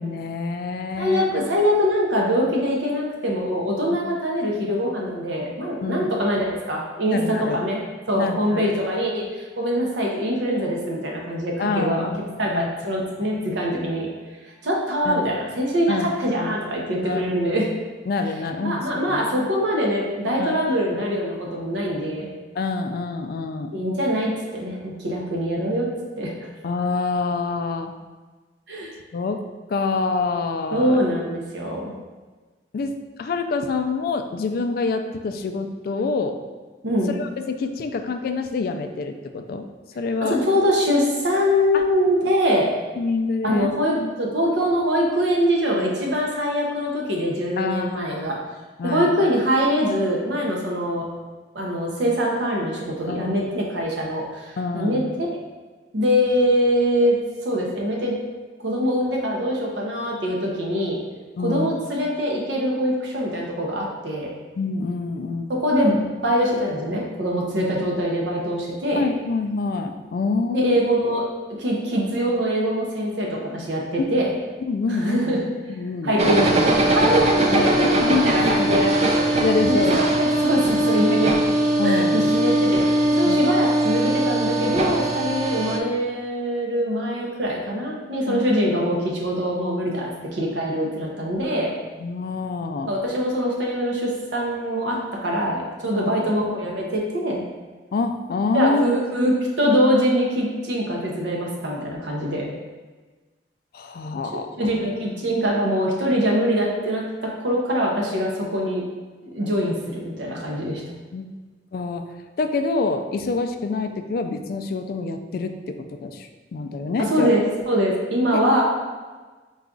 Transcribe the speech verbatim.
最悪最悪なんか病気で行けなくても、大人が食べる昼ご飯なんで、ま、なんとかなるじゃないですか。インスタなるなる。とかね、そう、ホームペーなるなる。ジとかに、ごめんなさい、インフルエンザですみたいな感じで書けば、おああ。客さんがそのつね、時間的に、ちょっとみたいな、先週いなかっうん。たじゃんとか言って言ってくれるんで。なるなる、うん、まままあ、そうね。そこまでね、大トラブルになるようなこともないんでうんうんうん。いいんじゃないっつってね、気楽にやろうよっつって。ああ。そっか。そうなんですよ。で、はるかさんも自分がやってた仕事を、うん。それは別にキッチンカー関係なしで辞めてるってこと？それあ、そう、はちょうど出産あ。で、タイミングあの、で。ほいそう、東京の保育園事情が一番最悪の時で、じゅうにねんまえが。ああ、で、保はい。育園に入れず、前のその、あの、生産管理の仕事を辞めて、会社の。うん。辞めて、で、そうですね、辞めて、子供産んでからどうしようかなっていう時に、子供うん。連れて行ける保育所みたいなとこがあってうんうんそこでうん。うん。バイトしてたんですよね。子供連れた状態でバイトをしてて。はいはいはい。で、おお。英語の、キキッズ用の英語の先生とか私やってうん。て、うんうんうん。うん。入ってますけど、はい、みたいな感じでやってて。やれそう。そうそうそう、いやいや、うん。一緒にやってて、それしばらく続けてたんだけど、ふたりめ生まれる前くらいかな、に、その主人がもうき仕事もう無理だっつって切り替えるってなったんであ、あ。私もそのふたりめの出産もあったから、ちょうどバイトの方辞めててあ、じゃあ、ふああ。復帰と同時にキッチンカー手伝いますかみたいな感じで。あの、しゅ主はあ。人のキッチンカーがもうひとりじゃ無理だってなった頃から、私がそこにジョインするみたいな感じでした。そっか。だけど、忙しくない時は別の仕事もやってるってことだしなんだよあ、ね、じゃあ。そうですそうです。今えは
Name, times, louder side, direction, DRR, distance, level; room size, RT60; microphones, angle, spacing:
voice 1, 0.0-1.4 3.9-4.0 5.8-6.1 7.1-7.6 8.2-8.7 11.6-12.7 15.1-15.2 15.9-16.5 17.0-17.6 18.1-19.5 20.4-20.6 20.9-21.0 22.6-23.7 26.6-27.9 29.1-29.4 29.7-31.0 32.7-36.4 37.2-39.7 40.0-40.4 41.7-41.8 42.9-44.1 47.6-48.2 48.8-49.1 53.1-53.5 54.6-55.1 61.4-61.7 64.6-65.5 68.9-70.8 74.0-74.2 74.7-75.3 75.7-76.2 77.5-78.6 79.4-80.1 80.3-80.5 81.8-82.3 83.3-83.5 88.3-88.4 92.0-92.9 95.9-96.1 97.9-98.8 103.7-104.8 111.1-111.3 111.7-112.0 112.4-117.3 118.3-118.4, left 4 dB, 55° left, 7 dB, 0.3 m, -26 dB
voice 2, 1.0-7.8 8.1-12.0 12.4-14.1 14.4-17.7 18.6-22.3 23.7-25.9 26.2-26.3 28.7-28.9 30.7-31.9 36.8-37.1 40.3-42.7 43.4-48.4 48.8-51.0 51.5-55.0 55.3-55.4 55.9-57.1 57.4-58.2 58.6-61.0 61.4-64.3 65.5-69.1 70.5-71.2 71.6-74.3 74.9-75.4 76.0-81.3 81.8-91.7 92.9-95.0 95.2-97.4 98.5-102.5 104.3-108.8 109.2-110.8 117.1-118.6, equal, 80° right, -2 dB, 0.7 m, -23 dB
sound 1, 76.2-85.8, right 1 dB, 35° right, 0.4 m, -20 dB
4.0 x 2.3 x 3.7 m, 1.3 s
head